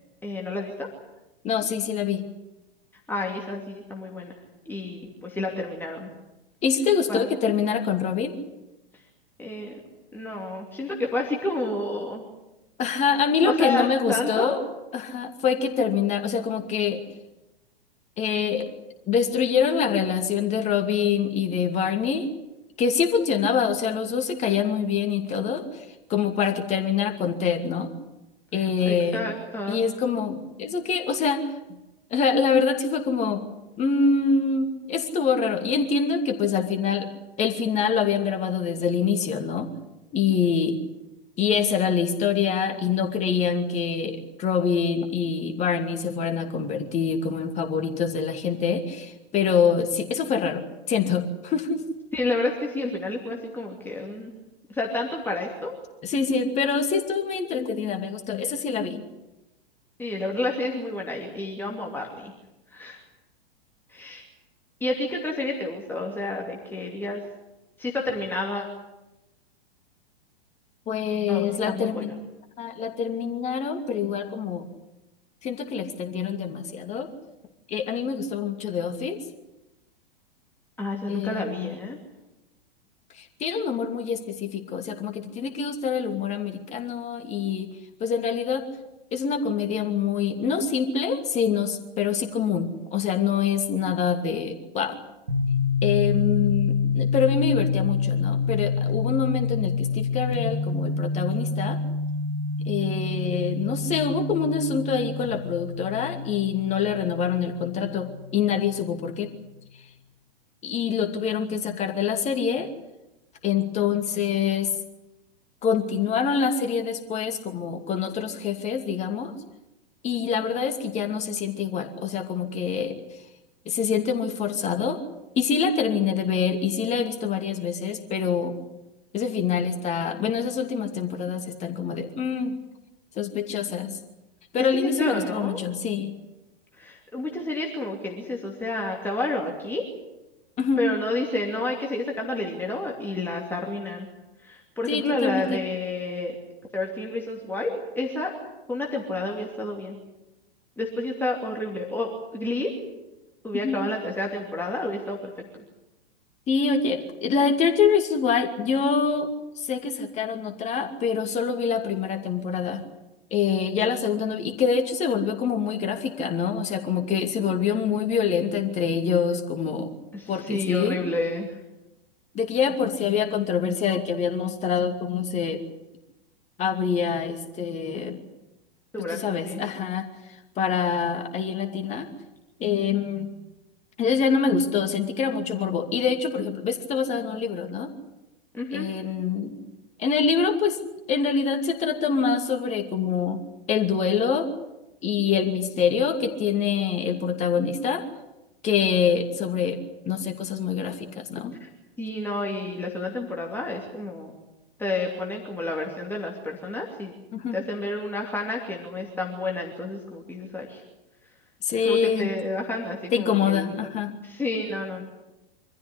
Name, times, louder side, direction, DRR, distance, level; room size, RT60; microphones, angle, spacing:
voice 1, 0.2-0.9 3.1-4.3 4.7-6.1 7.1-7.3 9.4-9.8 10.1-12.3 13.4-14.6 28.9-29.8 52.1-54.3 54.7-55.8 60.0-62.3 62.7-63.0 63.9-64.2 64.8-67.2 67.8-68.7 71.3-72.1 80.8-82.0 134.7-135.6 136.8-139.9 140.8-144.1 144.4-146.4 146.7-148.3 148.7-150.0 150.8-152.7 153.4-155.3 170.1-171.6 178.9-179.6 188.5-188.9 201.6-201.7 202.0-204.3 204.8-207.1 207.5-210.8 211.8-213.8 214.2-215.0, left 2 dB, 5° left, -1 dB, 2.8 m, -30 dB
voice 2, 1.4-2.2 6.6-8.3 12.8-14.6 14.9-17.0 18.2-18.7 19.1-22.3 22.8-27.9 28.5-29.3 29.7-31.5 32.1-33.4 33.8-37.1 37.4-39.7 40.1-40.8 41.4-51.9 56.0-59.0 70.9-72.1 72.6-74.7 75.4-77.1 77.7-79.2 81.1-81.8 83.2-87.7 88.0-88.6 89.1-95.0 95.8-101.8 102.6-109.3 110.6-112.7 113.4-114.7 115.6-119.3 120.0-123.0 123.7-125.0 125.4-128.6 129.1-132.6 133.2-134.0 134.5-136.1 140.6-140.8 144.9-145.6 153.6-153.8 156.5-162.8 163.3-169.9 170.3-171.0 172.3-175.6 176.6-178.2 179.1-180.1 180.6-182.1 182.6-183.3 184.0-187.9 188.7-189.5 190.0-190.8 191.1-193.4 193.7-194.5 195.0-198.0 198.6-199.8 200.0-201.5 207.3-207.6 211.6-212.3 213.1-214.1, left 6 dB, 20° left, 5 dB, 2.5 m, -25 dB
sound 1, 95.3-108.9, left 5 dB, 70° right, 4.3 m, -27 dB
25.0 x 15.0 x 10.0 m, 0.99 s
figure-of-eight pair, 105°, 30 cm